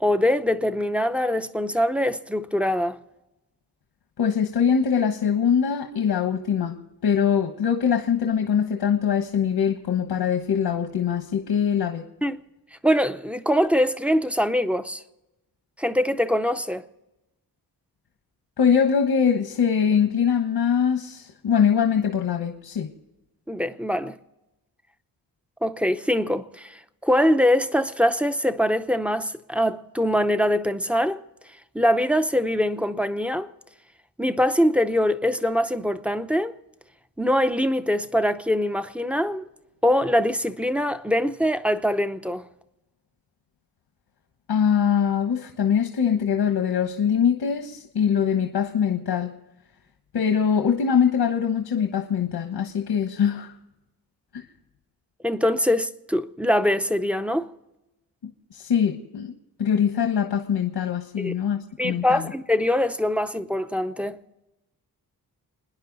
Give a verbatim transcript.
o de determinada responsable estructurada. Pues estoy entre la segunda y la última, pero creo que la gente no me conoce tanto a ese nivel como para decir la última, así que la B. Bueno, ¿cómo te describen tus amigos? Gente que te conoce. Pues yo creo que se inclinan más, bueno, igualmente por la B, sí. B, vale. Ok, cinco. ¿Cuál de estas frases se parece más a tu manera de pensar? La vida se vive en compañía. Mi paz interior es lo más importante. No hay límites para quien imagina. O la disciplina vence al talento. Ah, uf, también estoy entre dos, lo de los límites y lo de mi paz mental. Pero últimamente valoro mucho mi paz mental, así que eso. Entonces, tú, la B sería, ¿no? Sí, priorizar la paz mental o así, ¿no? Has Mi paz comentado. interior es lo más importante.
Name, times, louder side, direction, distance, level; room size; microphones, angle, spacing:
voice 1, 0.0-3.0 12.2-12.4 12.8-15.0 15.8-16.8 23.5-24.2 25.6-31.2 31.7-33.5 34.2-36.5 37.2-39.5 39.8-42.4 55.2-57.5 61.2-61.3 61.8-64.2, equal, 5° right, 0.6 m, -23 dB
voice 2, 4.2-12.0 18.6-22.9 44.5-49.4 50.1-53.5 54.3-54.4 58.5-59.3 59.6-61.6 61.8-62.3, left 7 dB, 85° left, 1.3 m, -23 dB
30.0 x 10.5 x 4.0 m
wide cardioid pair, 135°, 38 cm